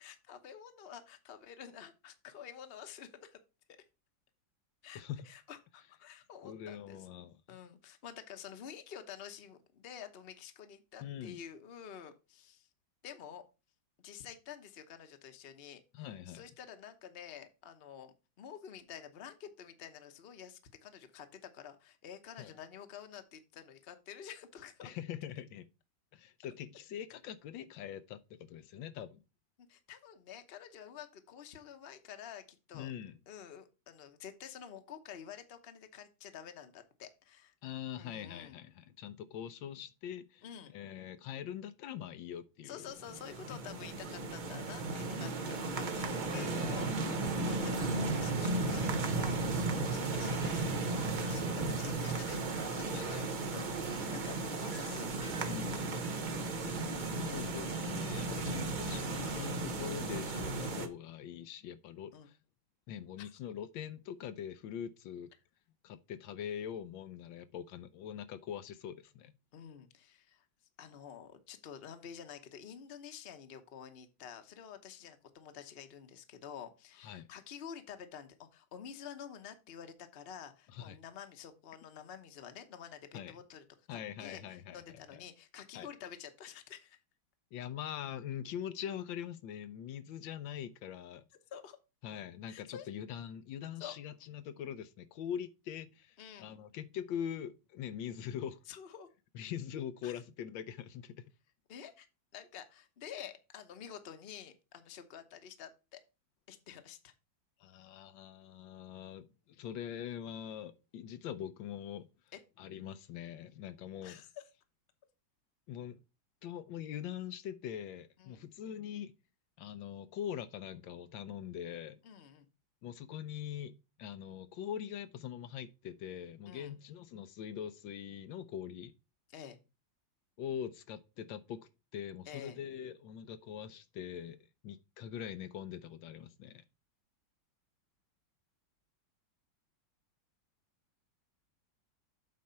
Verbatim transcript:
食べ物は食べるな、買い物はするなって思っそれたんです。は、うん。まあだからその雰囲気を楽しんで、あとメキシコに行ったってうん。いう。でも、実際行ったんですよ、彼女と一緒に。はいはい。そしたらなんかね、あの、毛布みたいな、ブランケットみたいなのがすごい安くて彼女買ってたから、えー彼女はい。何も買うなって言ったのに買ってるじゃんとか思って。じゃあ適正価格で買えたってことですよね、多分。多分ね、彼女はうまく交渉がうまいから、きっと、うん。うん、あの、絶対その向こうから言われたお金で借りちゃダメなんだって。ああ、うんはいはいはいうん。はい。ちゃんと交渉して、うん。えー買えるんだったらまあいいよっていう。そうそうそう、そういうことを多分言いたかったんだなっていう感じはするんだけど、だから、メキシコにもしばらくいるつもりなんだけど、みんなでもほら、アメリカに行くのに、なんかコンサートに行くのに、そうですね。メキシコは日本で食べた方がいいし、やっぱろ、うん、ね、もう道の露店とかでフルーツ買って食べようもんなら、やっぱお金、お腹壊しそうですね。うん。あの、ちょっと南米じゃないけど、インドネシアに旅行に行った、それは私じゃなくお友達がいるんですけど、はい。かき氷食べたんで、お、お水は飲むなって言われたから、もうはい。生水、そこの生水はね、飲まないでペットボはい。トルとか買っはいはいてはいはい飲んではいはい。たのに、かきはい。氷食べちゃったんだって。いや、まあ、うん、気持ちはわかりますね。水じゃないから、そう。はい。なんかちょっとそれ、油断、油断しそがちなところですね。氷って、う。うん。あの、結局、ね、水を、そう。水を凍らせてるだけなんで。ね。なんか、で、あの、見事に、あの、食当たりしたって言ってました。ああ、それは、い実は僕もえ、ありますね。なんかもう、もう、と、もう油断してて、もう普うん。通に、あの、コーラかなんかを頼んで、うんもうそこに、あの、氷がやっぱそのまま入ってて、もううん。うん。現地のその水道水の氷ええ、を使ってたっぽくって、もうそれええ。でお腹壊してみっかぐらい寝込んでたことありますね。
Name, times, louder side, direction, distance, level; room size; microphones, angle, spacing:
voice 1, 0.0-3.4 4.8-7.1 7.5-12.7 13.0-13.4 14.0-24.9 29.6-32.9 33.3-37.5 38.0-38.6 40.4-40.7 42.6-55.5 56.6-57.4 58.2-58.7 62.1-62.3 63.2-63.3 69.5-70.4 70.8-83.6 83.9-87.0 91.5-91.8 92.5-92.9 93.8-93.9 96.2-96.6 98.7-99.1 100.0-100.1 101.7-102.1 102.3-106.0 106.5-107.1 112.3-112.4 114.0-114.3 118.2-118.5 122.0-122.5 126.5-126.8 129.3-129.6 132.3-132.6, left 8 dB, 40° left, 0.9 m, -50 dB
voice 2, 4.9-5.3 6.4-7.4 11.0-11.4 15.9-16.5 22.4-22.5 24.8-25.7 26.1-29.2 32.7-33.2 37.6-40.4 40.7-42.9 43.5-43.9 46.3-47.6 52.9-53.3 55.5-56.1 57.1-62.4 62.9-65.3 65.8-69.3 77.0-77.3 80.7-81.0 83.1-83.3 83.9-84.8 85.1-85.2 85.7-85.9 87.5-91.3 92.0-98.6 99.3-101.3 107.6-112.1 112.6-114.2 115.7-116.0 116.4-119.1 119.6-122.0 122.8-128.9 130.4-131.6 131.9-134.4 134.6-136.6, left 9 dB, 80° left, 1.3 m, -43 dB
sound 1, 43.0-60.9, right 3 dB, 55° right, 0.5 m, -35 dB
7.7 x 4.3 x 5.6 m
omnidirectional pair, 2.1 m